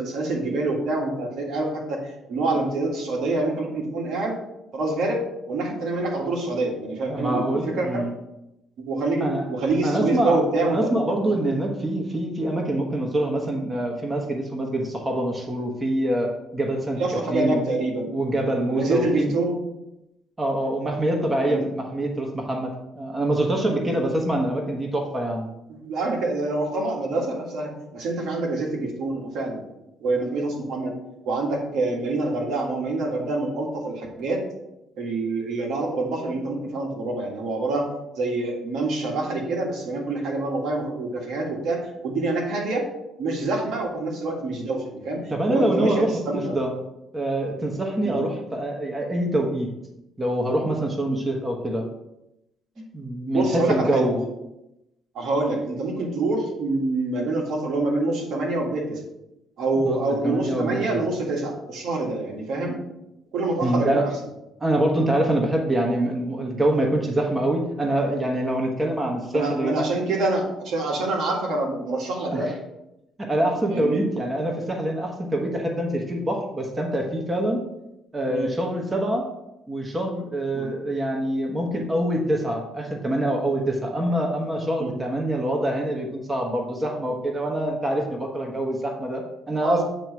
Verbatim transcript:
المسلسلات الجبال وبتاع، وانت هتلاقيك عارف حتى ان هو على امتداد السعوديه، يعني انت ممكن تكون قاعد في راس غارب والناحيه الثانيه منك على طول السعوديه، يعني فاهم معقول الفكره؟ وخليج وخليج السويس بقى وبتاع. انا اسمع برضو ان هناك في في في اماكن ممكن نزورها، مثلا في مسجد اسمه مسجد الصحابه مشهور، وفي جبل سانت كاترين تقريبا وجبل موسى وفي اه اه ومحميات طبيعيه، محميه راس محمد. انا ما زرتهاش قبل كده، بس اسمع ان الاماكن دي تحفه يعني. لا انا رحتها المدرسه نفسها، بس انت في عندك جزيره الجفتون فعلا ومحميه راس محمد، وعندك مارينا الغردقه. مارينا الغردقه من الطف الحاجات اللي علاقه بالبحر اللي انت ممكن فعلا تجربها، يعني هو عباره زي ممشى بحري كده بس مليان كل حاجه بقى، مطاعم وكافيهات وبتاع، والدنيا هناك هاديه مش زحمه وفي نفس الوقت مش دوشه، فاهم؟ طب انا لو ناوي اروح الصيف ده، أه تنصحني اروح في اي توقيت لو هروح مثلا شرم الشيخ او كده من حيث الجو؟ هقول لك انت ممكن تروح ما بين الفتره اللي هو ما بين نص ثمانية وبدايه تسعة، او او من نص ثمانية لنص تسعة الشهر ده، يعني فاهم؟ كل ما تاخر هيبقى احسن. انا برضو انت عارف انا بحب يعني الجو ما يكونش زحمه قوي. انا يعني لو هنتكلم عن الساحل، انا عشان كده انا عشان عشان انا عارفك انا برشح لك ده. انا احسن توقيت يعني انا في الساحل هنا، احسن توقيت احب انزل فيه البحر واستمتع فيه فعلا آه شهر سبعة وشهر آه يعني ممكن اول تسعة، اخر ثمانية او اول تسعة. اما اما شهر ثمانية الوضع هنا بيكون صعب برضه، زحمه وكده، وانا انت عارفني بكره جو الزحمه ده. انا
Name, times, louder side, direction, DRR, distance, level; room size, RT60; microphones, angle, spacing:
voice 1, 0.0-4.4 4.7-8.1 8.9-10.9 11.2-11.4 17.0-18.1 18.7-19.6 21.5-21.6 25.7-29.6 30.0-31.0 31.3-34.4 35.0-42.9 43.2-46.6 48.0-48.2 53.3-54.1 55.1-59.0 59.6-62.8 63.3-64.1 69.3-72.5 73.3-74.1 78.3-78.5 80.5-80.7 84.8-84.9 89.6-89.8, right 2 dB, 70° right, 0 dB, 1.8 m, -26 dB
voice 2, 7.1-8.1 9.2-9.4 9.8-10.4 10.7-17.0 17.3-17.6 18.1-19.3 20.4-25.5 45.3-46.7 47.1-49.7 50.2-51.8 52.9-54.2 59.8-60.0 60.2-60.8 63.6-64.1 64.6-69.9 72.3-72.5 73.2-77.6 78.1-79.2 79.7-89.8, right 1 dB, 20° right, 1 dB, 1.4 m, -25 dB
8.8 x 3.1 x 6.1 m, 0.88 s
cardioid pair, 90°, 0 cm